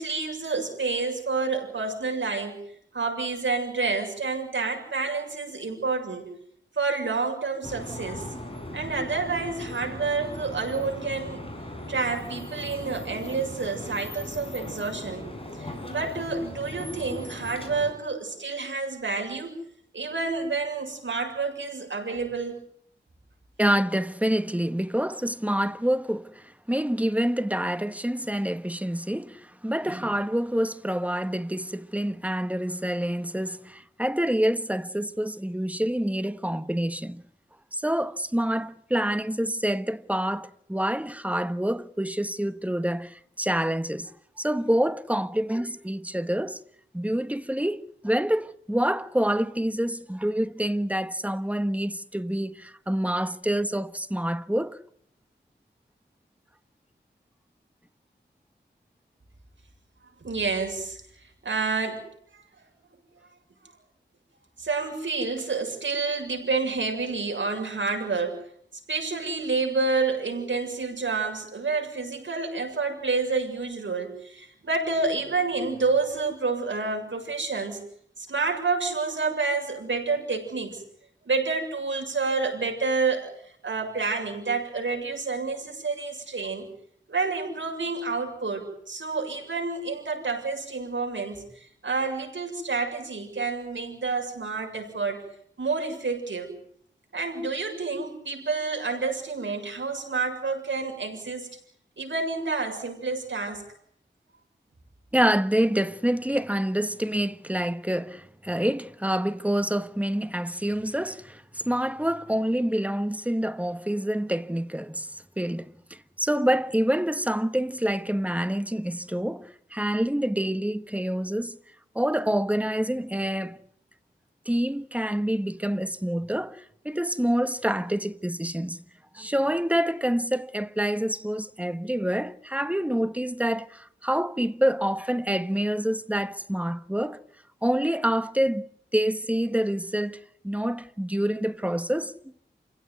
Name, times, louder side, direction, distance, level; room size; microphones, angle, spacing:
voice 1, 0.0-2.6 2.9-6.3 6.8-8.3 8.7-11.5 11.9-15.3 15.5-19.5 19.9-22.6 60.2-61.0 61.4-62.0 62.3-62.4 64.6-68.5 68.9-77.8 78.2-80.8 81.3-83.3 83.6-86.7 87.1-95.2 95.6-96.5 97.1-101.5 102.0-103.6, right 4 dB, 80° right, 7.1 m, -29 dB
sound 1, 7.6-17.9, left 1 dB, 30° left, 8.0 m, -38 dB
voice 2, 23.6-37.2 37.7-44.1 44.4-46.6 46.9-54.8 105.1-121.6 121.9-123.6 124.4-128.8 129.1-137.2 137.6-138.7 138.9-142.1, equal, 5° right, 1.3 m, -27 dB
28.5 x 16.5 x 9.7 m
wide cardioid pair, 50°, 19 cm